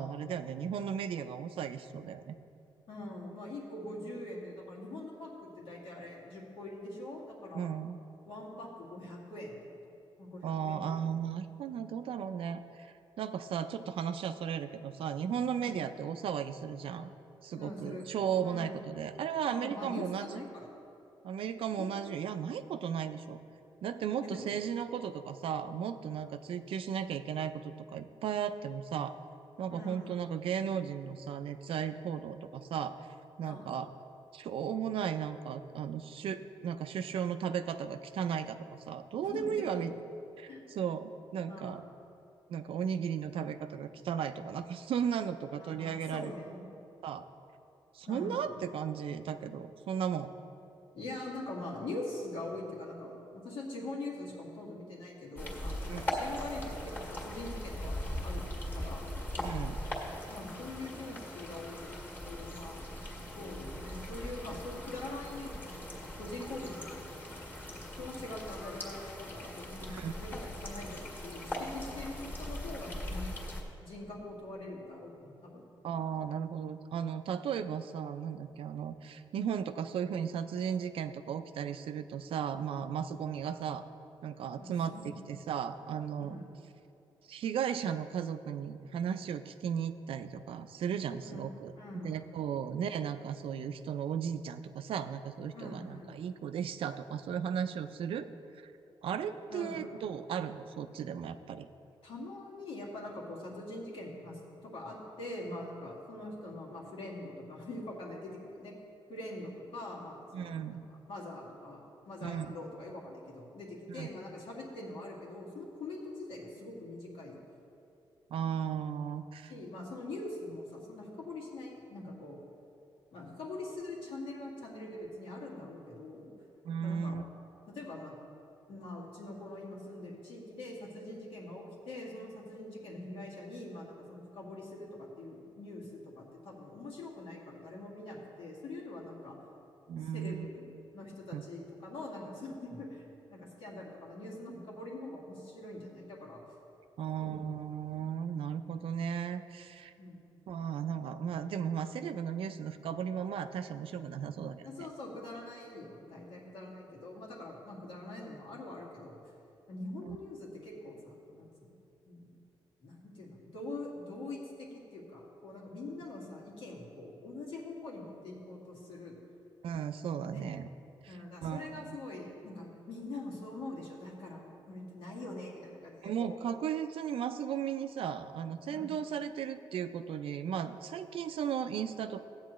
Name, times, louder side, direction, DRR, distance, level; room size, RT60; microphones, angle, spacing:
voice 1, 0.0-2.4 7.5-8.0 10.4-17.1 17.4-20.4 21.2-23.4 23.8-29.2 29.6-33.1 33.4-33.9 34.3-39.9 40.4-41.8 42.5-46.3 47.0-47.3 47.9-50.3 55.9-56.1 59.4-59.8 69.9-70.1 75.8-83.8 84.2-86.4 87.3-98.3 98.6-98.7 99.0-101.7 110.3-110.8 112.2-112.5 113.9-114.1 118.3-119.5 126.6-127.2 139.9-140.5 141.3-141.4 147.0-149.9 150.5-154.6 160.1-160.2 169.6-170.7 171.0-171.2 171.4-172.0 176.0-182.2, right 8 dB, 80° right, 10 dB, 0.4 m, -36 dB
voice 2, 2.9-7.7 8.3-9.6 10.2-11.1 15.5-15.8 17.5-18.1 18.4-18.8 19.5-20.7 21.8-21.9 24.2-24.5 29.7-30.2 33.4-33.7 39.2-39.9 40.5-40.6 41.5-41.8 45.5-46.7 48.1-48.5 50.9-58.4 58.7-59.1 60.3-61.9 62.2-62.8 63.4-67.4 68.0-73.5 73.8-75.6 84.6-85.1 86.2-86.4 91.2-91.4 91.8-92.2 95.5-96.2 99.5-99.8 102.0-108.7 109.1-110.6 110.9-117.4 119.5-122.4 123.1-126.3 126.8-127.2 127.7-128.2 128.7-139.4 140.1-140.6 140.9-146.4 147.2-147.5 150.0-150.2 154.6-159.2 159.7-161.7 162.1-162.3 162.8-169.2 170.1-170.5 171.1-176.4 178.7-178.9, left 2 dB, 75° left, -4 dB, 2.1 m, -44 dB
sound 1, 55.4-73.6, left 1 dB, 20° left, 1.8 m, -40 dB
15.0 x 8.6 x 3.1 m, 2.7 s
cardioid pair, 115°, 9 cm